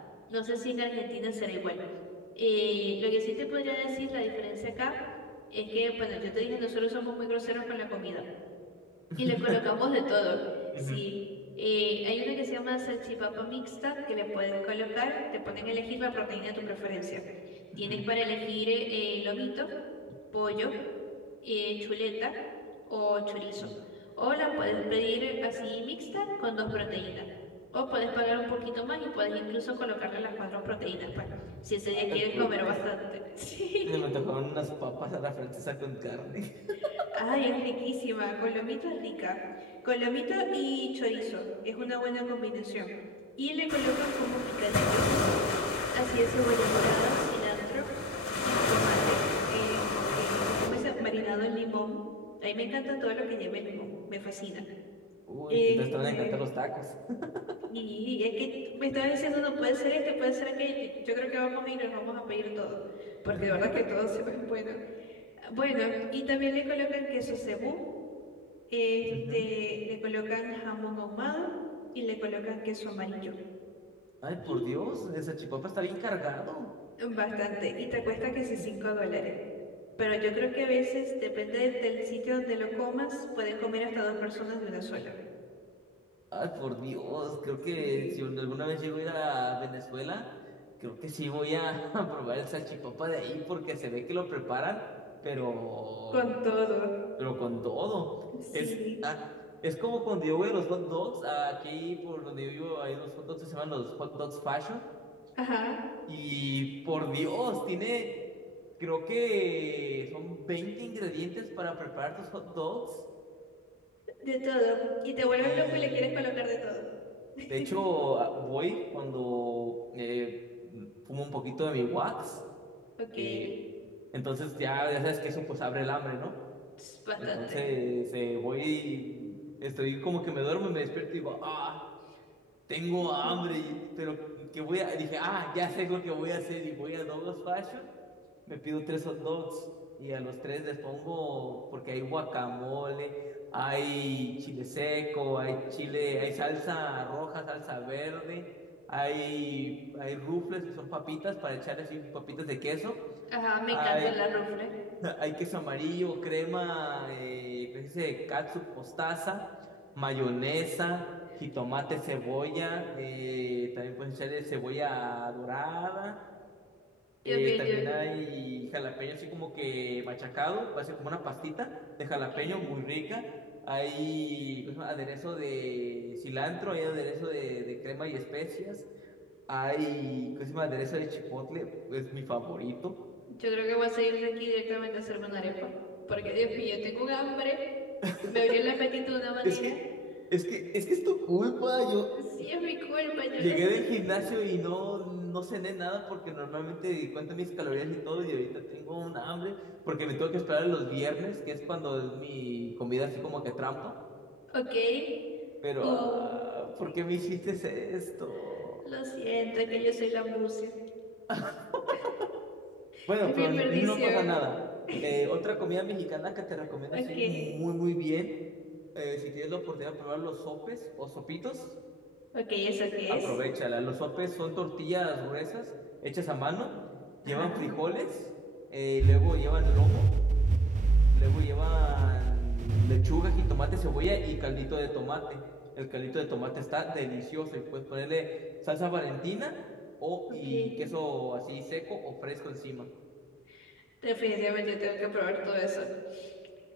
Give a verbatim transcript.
No sé si en Argentina será igual. Eh, lo que sí te podría decir, la diferencia acá, es que, bueno, yo te dije, nosotros somos muy groseros con la comida y le colocamos de todo. Ujú. Sí, eh, hay una que se llama salchipapa mixta que le puedes colocar, te ponen a elegir la proteína de tu preferencia. Tienes Ujú. para elegir eh, lomito, pollo, eh, chuleta o chorizo. O la puedes pedir así mixta con dos proteínas. O puedes pagar un poquito más y puedes incluso colocarle las cuatro proteínas, pues, si ese día quieres comer Locura. bastante. Se me Sí. antojaron unas papas a la francesa con carne. Ay, es riquísima. Con lomito es rica. Con lomito y chorizo. Es una buena combinación. Y le colocan como picadillo. Así es, cebolla morada, cilantro y tomate. Eh, ¿cómo es? Marinado en limón. A mí me encanta todo lo que lleve limón. Me fascina. Uy, entonces te van a encantar los Este, tacos. y es que me estaba diciendo, no puede ser este, puede ser aquel. Yo creo que vamos a ir y nos vamos a pedir todo. Porque de verdad que todo se ve bueno. Bueno, y también le colocan queso cebú, Ujú. este, le colocan jamón ahumado y le colocan queso amarillo. Ay, por Y Dios, ese chipapa está bien cargado. bastante, y te cuesta que si cinco dólares. Pero yo creo que a veces, depende del sitio donde lo comas, pueden comer hasta dos personas de una sola. Ay, por Dios, creo que si Sí. alguna vez llego a ir a Venezuela, creo que sí voy a, a probar el salchipapa de ahí porque se ve que lo preparan, Con pero, todo. pero con todo. Es, Sí. ah, es como cuando yo voy a los hot dogs, aquí por donde yo vivo hay unos hot dogs que se llaman los hot dogs fashion, Ajá. y por Dios, tiene, creo que son veinte ingredientes para preparar tus hot dogs. De todo. Y te vuelves loco y le quieres Y colocar de De todo. hecho, a- voy cuando eh, fumo un poquito de mi wax. Ok. eh, entonces ya, ya sabes que eso pues abre el hambre, ¿no? Es bastante. Entonces eh, voy, estoy como que me duermo y me despierto y digo, ah, tengo hambre, y- pero ¿qué voy a? Dije, ah, ya sé lo que voy a hacer y voy a Douglas Fashion, me pido tres hot dogs y a los tres les pongo, porque hay guacamole, hay chile seco, hay chile, hay salsa roja, salsa verde, hay, hay rufles que son papitas para echarle así papitas de queso. Ajá, me encanta la Hay, rufle. hay queso amarillo, crema, eh, ¿qué se dice? Catsup, mostaza, mayonesa, jitomate, cebolla. Eh, también puedes echarle cebolla dorada. Dios Eh, mío, también yo- hay jalapeño así como que machacado, parece como una pastita de ok. jalapeño muy rica. Hay ¿cómo se llama? Aderezo de cilantro, hay aderezo de, de crema y especias. Hay ¿cómo se llama? Aderezo de chipotle, es mi favorito. Yo creo que voy a salir de aquí directamente a hacerme una arepa. Porque Dios mío, tengo un hambre. Me abrió el apetito de una Es manera. que, es que, es que es tu culpa. Yo Sí, es mi culpa, yo lo llegué del sé. gimnasio y no, no cené nada porque normalmente cuento mis calorías y todo y ahorita tengo un hambre porque me tengo que esperar los viernes, que es cuando es mi comida así como que trampa. Ok. Pero, Uh, ah, ¿por qué me hiciste lo esto? siento, que yo soy la musa. Bueno, Es mi pero no pasa perdición. nada. Eh, otra comida mexicana que te recomiendo Ok. así muy, muy bien. Eh, si tienes la oportunidad de probar los sopes o sopitos. Ok, ¿eso qué es? Aprovechala. Los sopes son tortillas gruesas, hechas a mano, llevan Ajá. frijoles, eh, luego llevan lomo, luego llevan lechuga, jitomate, cebolla y caldito de tomate. El caldito de tomate está delicioso y puedes ponerle salsa Valentina o Ok. y queso así seco o fresco encima. Definitivamente tengo que probar todo eso.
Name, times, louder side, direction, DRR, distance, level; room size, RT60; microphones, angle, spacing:
voice 1, 0.3-1.8 2.4-4.9 5.5-8.2 9.2-10.4 10.8-11.2 11.6-17.2 17.5-19.7 20.3-20.7 21.4-22.3 22.9-23.7 24.2-27.3 27.7-31.3 31.6-33.0 33.3-34.0 37.2-42.9 43.4-45.1 45.9-47.9 48.4-52.0 52.4-54.6 55.5-56.3 57.7-67.8 68.7-71.5 71.9-73.3 74.4-74.7 77.0-79.4 80.0-85.1 87.8-88.2 95.4-95.5 96.1-96.9 98.6-99.0 105.4-105.8 114.2-116.8 117.4-117.7 123.0-123.5 126.8-127.6 133.2-133.4 145.9-146.0 153.3-154.7 167.2-167.9 172.3-172.7 183.4-185.7 186.1-187.6 188.3-189.8 192.4-193.6 193.9-194.0 204.5-205.1 205.8-206.3 208.8-210.7 212.9-214.4 214.9-215.1 216.9-217.5 222.3-223.2 226.5-226.7 227.2-227.7 240.3-240.8 243.5-243.7 244.0-246.3, left 1 dB, 60° left, -3 dB, 4.3 m, -32 dB
voice 2, 10.7-11.0 17.7-18.0 23.6-23.7 31.9-32.7 33.8-37.2 50.1-50.3 55.3-57.6 69.1-69.5 74.2-76.7 78.7-78.8 86.3-90.2 90.8-94.8 95.2-96.3 97.2-98.1 98.5-98.7 99.0-99.2 99.6-104.8 106.1-108.1 108.8-112.8 115.4-116.2 117.5-120.3 120.6-122.4 123.2-123.5 124.1-126.3 127.2-131.8 132.7-137.9 138.5-139.6 140.0-143.1 143.5-148.4 148.9-153.0 153.7-154.1 155.0-159.4 160.0-161.0 161.4-166.1 167.2-171.7 172.0-173.2 173.7-178.8 179.5-182.9 188.0-188.3 188.7-188.9 189.4-189.7 190.3-192.1 192.4-192.5 193.4-199.6 199.9-203.9 205.6-208.8 211.3-212.0 213.1-214.5 215.0-218.3 218.9-221.6 223.1-225.6 226.0-226.7 227.2-228.1 228.7-230.1 231.1-235.4 235.8-238.3 238.6-239.6 240.0-242.8, equal, 15° right, 4 dB, 1.5 m, -34 dB
sound 1, 43.7-50.7, left 3 dB, 80° left, 4.2 m, -30 dB
sound 2, 229.0-234.9, right 3 dB, 35° right, 0.4 m, -25 dB
29.0 x 25.5 x 3.5 m, 2.4 s
head